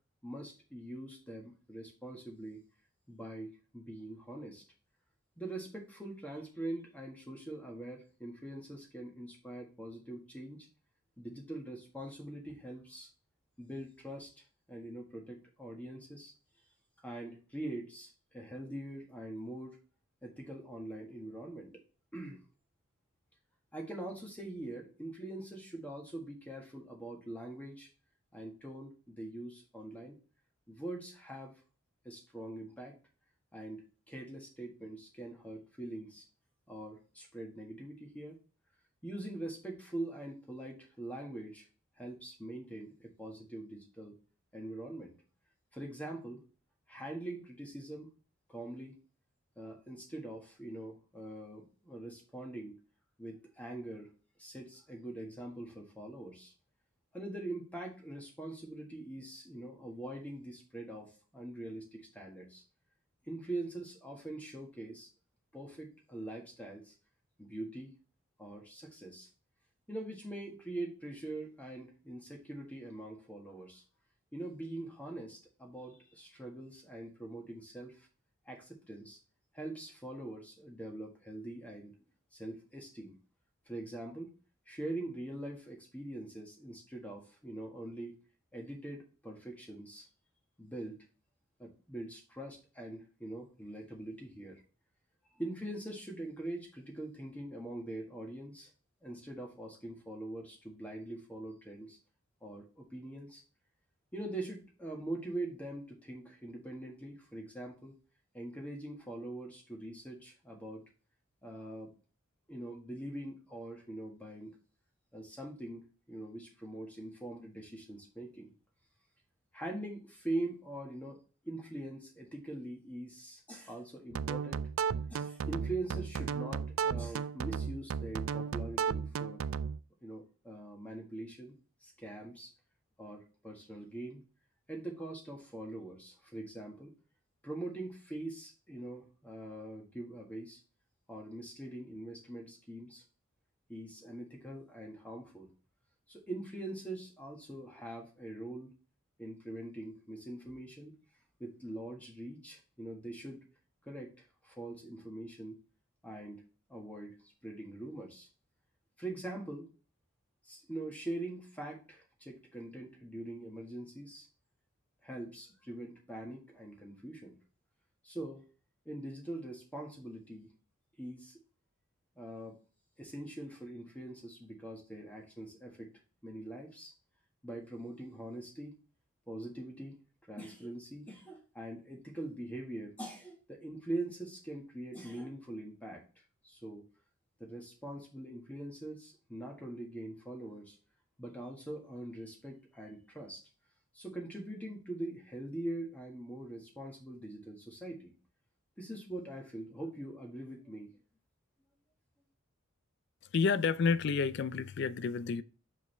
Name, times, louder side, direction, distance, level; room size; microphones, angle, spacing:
voice 1, 0.2-2.6 3.1-4.6 5.4-10.7 11.2-13.1 13.6-14.3 14.7-16.3 17.0-19.8 20.2-21.7 22.1-22.4 23.7-27.9 28.3-30.2 30.7-31.5 32.0-32.9 33.5-36.2 36.7-38.4 39.0-41.7 42.0-44.2 44.5-45.2 45.7-46.4 46.9-48.1 48.5-48.9 49.6-52.8 53.2-54.1 54.4-56.5 57.1-62.6 63.3-65.1 65.5-66.9 67.4-67.9 68.4-69.3 69.9-73.8 74.3-78.1 78.4-79.2 79.5-81.9 82.3-83.2 83.7-84.3 84.6-88.2 88.5-90.1 90.6-91.0 91.6-94.6 95.3-98.7 99.0-102.0 102.4-103.4 104.1-107.9 108.3-110.8 111.4-111.9 112.5-114.5 115.1-118.5 119.5-121.2 121.4-124.7 125.1-129.5 130.0-131.5 131.8-132.5 133.0-134.2 134.7-136.9 137.4-140.6 141.1-143.0 143.7-145.5 146.1-148.7 149.2-150.9 151.4-153.4 153.8-155.6 156.0-156.4 156.7-158.3 159.0-159.7 160.4-164.3 165.0-167.3 168.0-168.4 168.8-170.5 171.0-171.4 172.2-172.6 173.0-175.9 176.2-176.9 177.4-178.8 179.3-179.9 180.3-186.8 187.4-190.8 191.2-193.4 193.9-198.1 198.8-200.9, right 1 dB, 5° left, 1.5 m, -43 dB
sound 1, 124.1-129.8, right 6 dB, 70° right, 0.3 m, -34 dB
voice 2, 203.3-205.4, left 5 dB, 55° left, 0.4 m, -30 dB
6.3 x 4.9 x 3.3 m
head